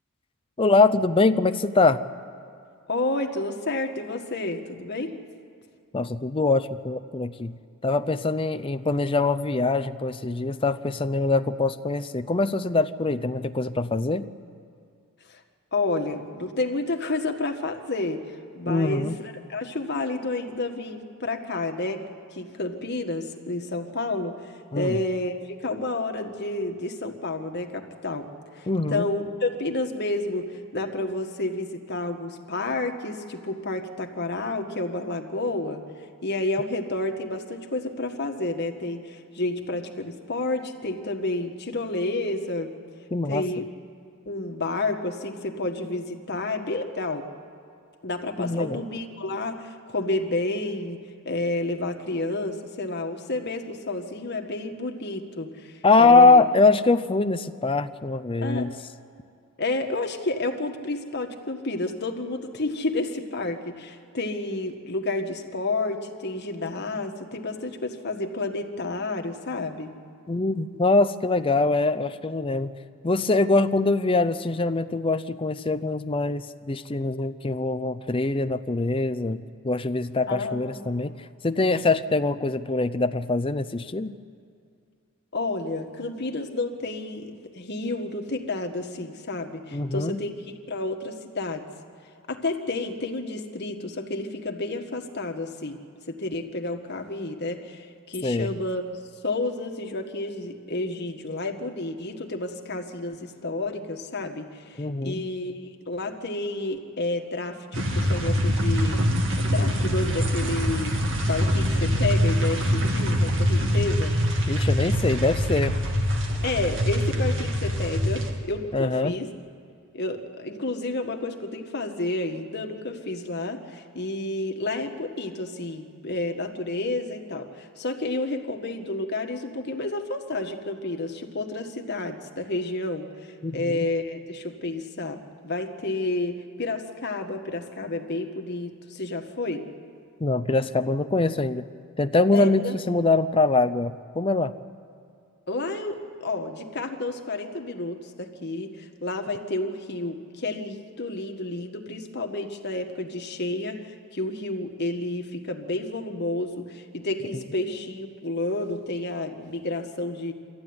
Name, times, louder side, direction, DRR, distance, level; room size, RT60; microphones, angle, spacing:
voice 1, 0.6-2.0 5.9-14.3 18.7-19.2 24.7-25.0 28.7-29.1 43.1-43.5 48.4-48.8 55.8-58.7 70.3-72.8 73.0-84.1 89.7-90.2 98.2-98.5 104.8-105.1 114.5-115.8 118.7-119.1 133.4-133.7 140.2-141.7 142.0-144.5, left 3 dB, 25° left, 10 dB, 0.5 m, -23 dB
voice 2, 2.9-5.2 15.3-15.4 15.7-22.0 22.3-42.7 43.3-43.7 44.2-47.3 48.0-56.4 58.4-58.7 59.6-69.9 80.3-80.9 85.3-90.3 90.7-91.7 92.3-95.8 96.1-109.0 109.4-114.2 116.4-119.3 119.9-139.7 142.3-142.7 145.5-160.3, left 2 dB, 50° left, 5 dB, 1.6 m, -30 dB
sound 1, 107.7-118.3, equal, 55° right, 2.4 m, -24 dB
25.0 x 14.0 x 9.6 m, 2.3 s
head